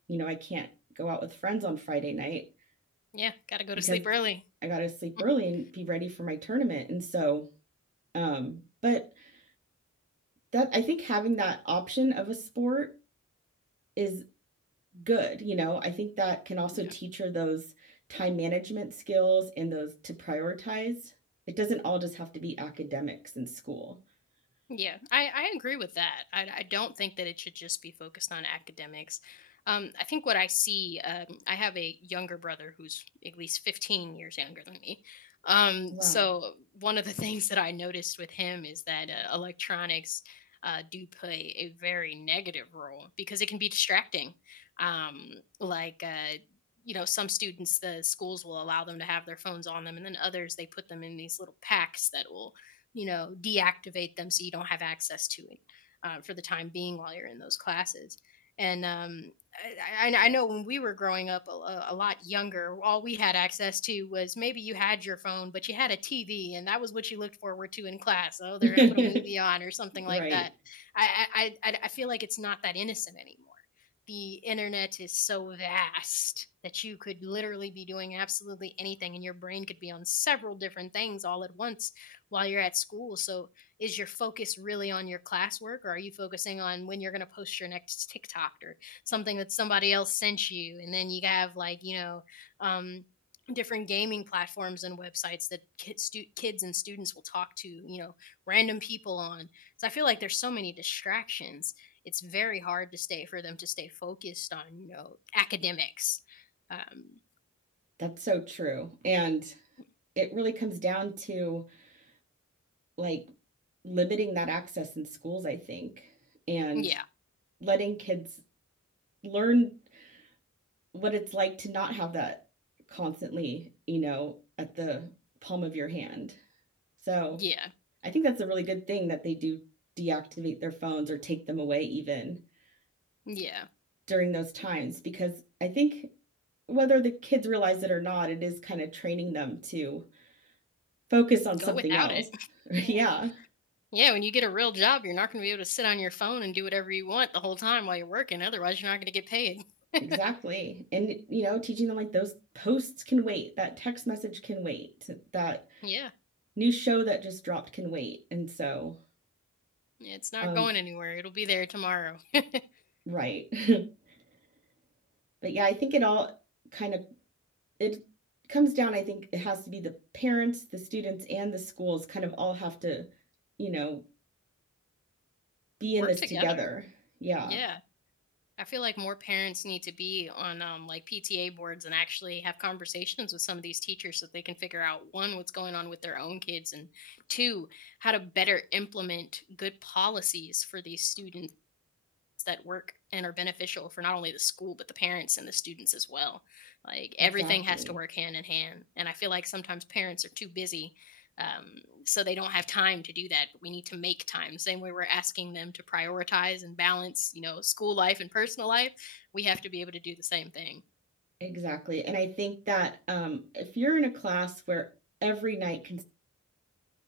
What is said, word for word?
you know, I can't go out with friends on Friday night. Yeah, gotta go to sleep early. I gotta sleep early and be ready for my tournament. And so, um, but that, I think having that option of a sport is good. You know, I think that can also yeah. teach her those time management skills and those to prioritize. It doesn't all just have to be academics in school. Yeah, I, I agree with that. I, I don't think that it should just be focused on academics. Um, I think what I see, um, I have a younger brother who's at least fifteen years younger than me. Um, wow. So one of the things that I noticed with him is that uh, electronics uh, do play a very negative role because it can be distracting. Um, like, uh, you know, some students, the schools will allow them to have their phones on them, and then others, they put them in these little packs that will, you know, deactivate them so you don't have access to it uh, for the time being while you're in those classes. And um, I, I know when we were growing up a, a lot younger, all we had access to was maybe you had your phone, but you had a T V, and that was what you looked forward to in class. Oh, they're going to put a movie on or something like right. that. I, I I feel like it's not that innocent anymore. The internet is so vast that you could literally be doing absolutely anything, and your brain could be on several different things all at once while you're at school. So is your focus really on your classwork, or are you focusing on when you're going to post your next TikTok or something that somebody else sent you? And then you have like, you know, um, different gaming platforms and websites that kids, stu- kids and students will talk to, you know, random people on. So I feel like there's so many distractions. It's very hard to stay for them to stay focused on, you know, academics. Um, That's so true. And it really comes down to like limiting that access in schools, I think, and yeah. letting kids learn what it's like to not have that constantly, you know, at the palm of your hand. So yeah, I think that's a really good thing that they do deactivate their phones or take them away even. Yeah. During those times, because I think whether the kids realize it or not, it is kind of training them to focus on Go something else. yeah. Yeah, when you get a real job, you're not going to be able to sit on your phone and do whatever you want the whole time while you're working. Otherwise, you're not going to get paid. Exactly. And, you know, teaching them like those posts can wait, that text message can wait, that yeah. new show that just dropped can wait. And so yeah, it's not um, going anywhere. It'll be there tomorrow. Right. But yeah, I think it all kind of, it comes down, I think it has to be the parents, the students, and the schools kind of all have to, you know, be in Work this together. together. Yeah. Yeah. I feel like more parents need to be on um, like P T A boards and actually have conversations with some of these teachers so that they can figure out, one, what's going on with their own kids, and two, how to better implement good policies for these students that work and are beneficial for not only the school, but the parents and the students as well. Like everything exactly. has to work hand in hand. And I feel like sometimes parents are too busy, um, so they don't have time to do that. But we need to make time. Same way we're asking them to prioritize and balance, you know, school life and personal life. We have to be able to do the same thing. Exactly. And I think that um, if you're in a class where every night can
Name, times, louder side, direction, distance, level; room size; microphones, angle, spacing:
voice 1, 0.1-0.7 1.0-2.4 3.8-4.0 4.6-7.5 8.1-9.3 10.5-12.9 14.0-14.2 14.9-21.0 21.5-24.0 35.9-36.2 68.6-69.2 70.1-70.4 108.0-109.6 110.2-111.6 113.0-113.2 113.8-116.0 116.5-116.9 117.6-118.3 119.2-120.2 120.9-122.4 122.9-125.1 125.4-126.3 127.1-127.4 128.0-129.6 130.0-132.4 134.1-136.0 136.7-140.0 141.1-142.2 142.7-143.4 150.2-155.9 156.6-159.0 160.4-160.7 163.1-163.9 165.4-166.3 166.7-167.0 167.8-168.0 168.5-173.1 173.6-174.0 175.8-176.8 177.2-177.6 197.4-197.8 211.4-214.9 215.2-216.0, right 2 dB, 35° right, 1.4 m, -30 dB
voice 2, 3.1-4.4 16.7-16.8 24.7-46.4 46.9-58.1 58.6-73.3 74.1-76.5 76.7-83.5 83.8-93.0 93.5-101.9 102.1-106.4 106.7-107.2 116.7-117.0 127.4-127.7 133.3-133.7 141.6-142.2 142.8-143.0 143.9-149.6 149.9-150.0 155.8-156.1 160.0-162.6 175.9-176.6 177.4-177.8 178.7-191.5 192.5-192.8 193.1-210.8, left 7 dB, 40° left, 0.6 m, -32 dB
14.0 x 5.3 x 4.6 m
head